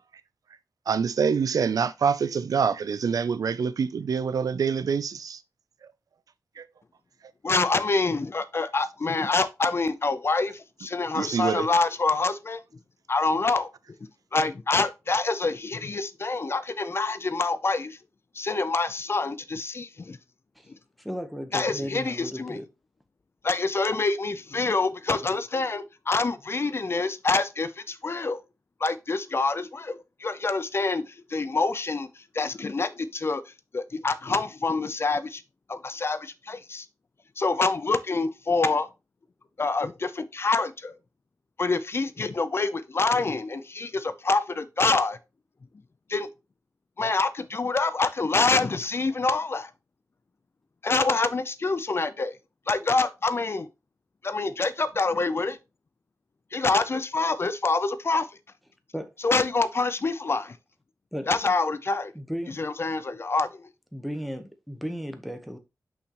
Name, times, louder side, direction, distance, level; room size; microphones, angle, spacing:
voice 1, 0.9-5.4 6.6-6.7 11.2-11.6, right 6 dB, 85° right, 0.5 m, -25 dB
voice 2, 7.4-12.6 13.1-13.7 14.3-18.0 18.3-20.2 20.7-20.8 21.5-22.6 23.4-28.4 28.8-35.4 35.7-36.9 37.4-38.9 39.6-41.0 41.6-45.2 46.1-46.3 47.0-49.7 50.8-52.4 52.7-53.7 54.2-55.6 56.5-58.3 59.2-60.6 61.3-62.1 62.5-63.7, left 3 dB, 45° left, 0.6 m, -26 dB
voice 3, 21.0-22.7 58.9-59.1 61.1-61.3 62.1-62.6 63.9-65.6, equal, ahead, 1.0 m, -35 dB
6.3 x 5.8 x 3.0 m
wide cardioid pair, 120°, 6 cm